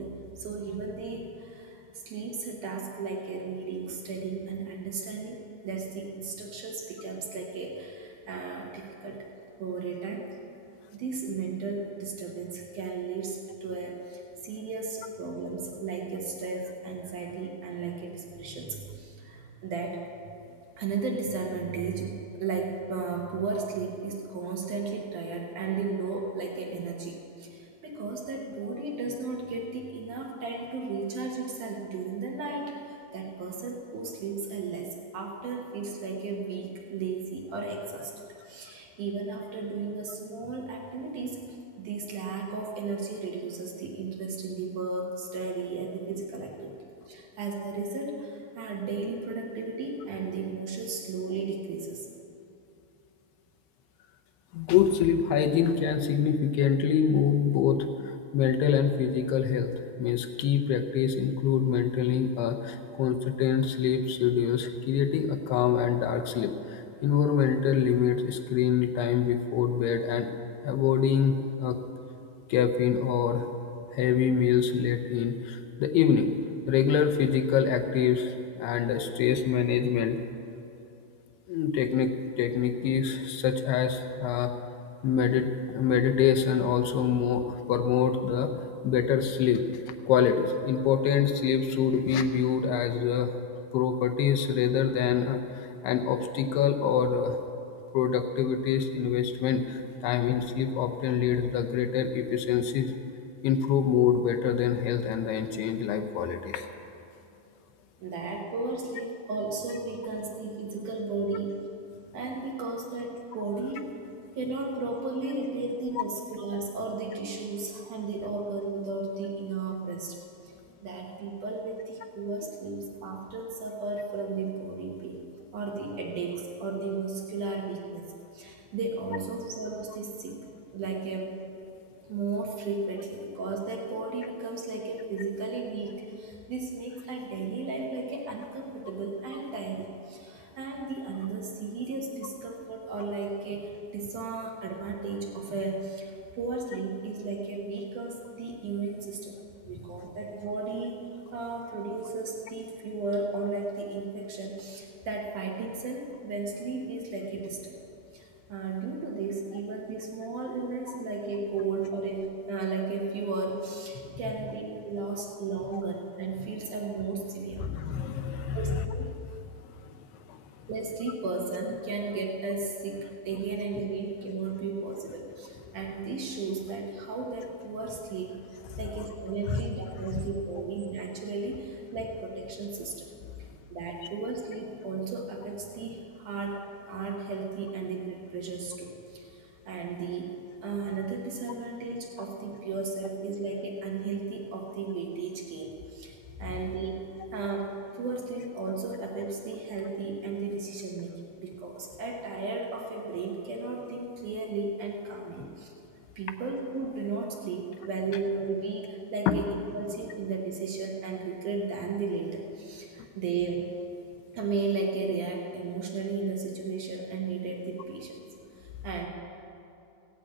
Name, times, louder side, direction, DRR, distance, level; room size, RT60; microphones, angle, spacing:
voice 1, 0.0-9.3 9.6-10.3 10.9-20.3 20.8-38.1 38.4-46.8 47.1-52.1 108.0-111.6 112.1-113.9 114.3-120.2 120.4-120.5 120.8-125.2 125.5-128.1 128.3-130.5 130.7-131.5 132.1-149.3 149.6-151.0 151.3-157.7 158.1-167.6 168.5-169.0 170.7-178.4 178.8-183.1 183.7-186.6 186.9-190.4 190.6-196.1 196.4-196.9 197.3-205.7 206.2-213.8 214.3-218.3 218.6-219.1, right 4 dB, 60° right, 0 dB, 2.5 m, -34 dB
voice 2, 54.5-59.7 60.0-70.3 70.6-71.8 72.5-73.5 73.9-76.3 76.7-80.2 81.5-82.1 82.4-84.5 85.0-88.5 88.8-89.6 90.1-93.3 93.7-97.4 97.9-102.9 103.4-106.7 167.6-168.6 170.3-170.4 179.5-179.6 180.1-180.2, left 8 dB, 85° left, 5 dB, 2.9 m, -25 dB
15.5 x 8.9 x 8.6 m, 2.8 s
omnidirectional pair, 4.5 m